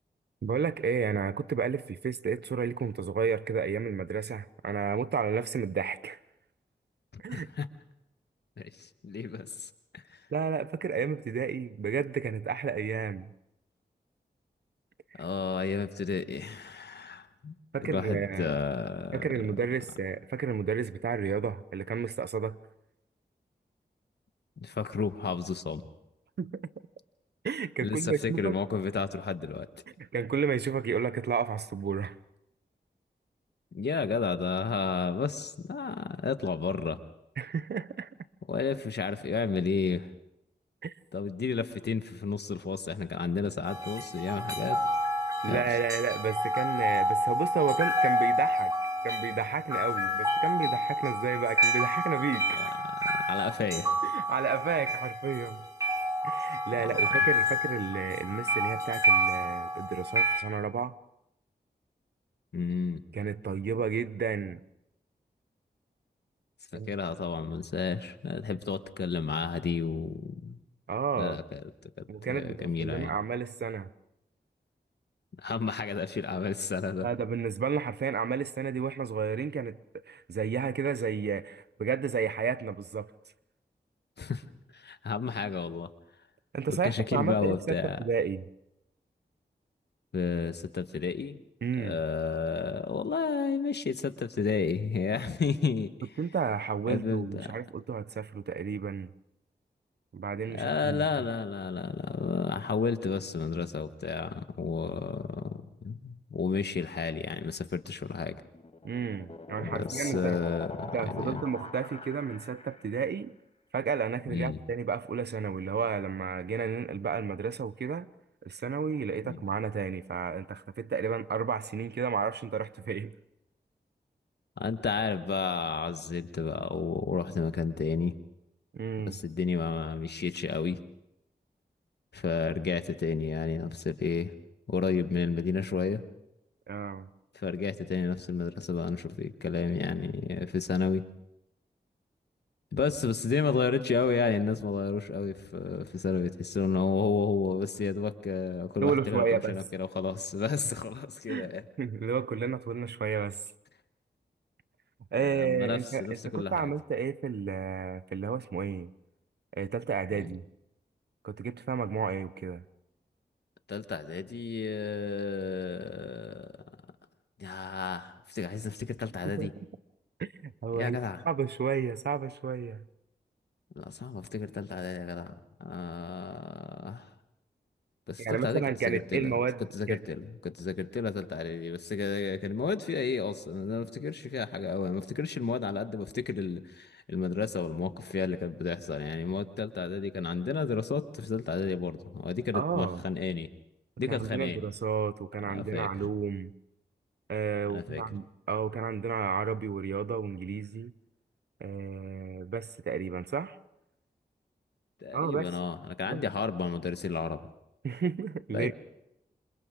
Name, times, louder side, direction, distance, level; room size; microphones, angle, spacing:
voice 1, 0.4-6.2 7.2-7.5 10.3-13.3 15.1-15.2 17.7-18.5 19.1-22.6 26.4-26.6 27.4-28.6 30.0-32.2 37.4-38.1 40.8-40.9 45.4-48.7 49.0-52.6 54.0-55.6 56.2-60.9 63.1-64.6 66.7-66.9 70.9-71.4 72.1-73.9 77.0-79.8 80.1-83.1 86.5-88.4 91.6-92.0 96.2-99.1 100.1-101.1 108.8-110.4 110.9-113.3 113.7-118.1 118.4-123.1 128.7-129.2 136.7-137.1 148.8-149.6 151.3-151.5 151.8-153.4 155.1-158.9 159.6-160.4 161.2-162.6 169.3-169.5 170.2-171.0 171.2-172.8 178.2-180.0 192.5-193.0 194.1-196.5 197.3-200.9 201.6-203.6 205.1-205.5 206.1-206.2 207.8-208.7, right 6 dB, 75° right, 0.7 m, -32 dB
voice 2, 7.1-7.7 8.6-10.2 15.2-17.5 17.8-19.2 24.6-25.8 27.8-29.7 33.7-37.0 38.5-40.1 41.1-44.8 45.5-45.6 52.5-53.9 62.5-63.0 66.9-70.6 71.1-71.6 72.0-73.2 75.4-77.1 84.2-84.4 84.7-85.9 86.7-88.0 90.1-91.4 91.8-95.9 96.9-97.5 100.5-108.4 109.6-111.4 114.3-114.6 119.2-119.4 124.6-128.1 129.0-130.8 132.1-134.3 134.7-136.0 137.3-141.0 142.7-151.6 155.2-156.7 160.2-160.3 163.7-166.5 167.4-169.5 170.8-171.2 173.8-175.3 175.6-177.1 178.1-179.3 179.7-193.5 194.0-194.6 195.5-195.9 197.7-198.0 205.0-207.4 208.5-208.7, left 5 dB, 80° left, 1.2 m, -32 dB
sound 1, 43.7-60.4, equal, 20° right, 4.7 m, -29 dB
sound 2, 108.4-113.1, left 3 dB, 35° left, 1.5 m, -43 dB
28.0 x 27.0 x 3.7 m
cardioid pair, 50°, 17 cm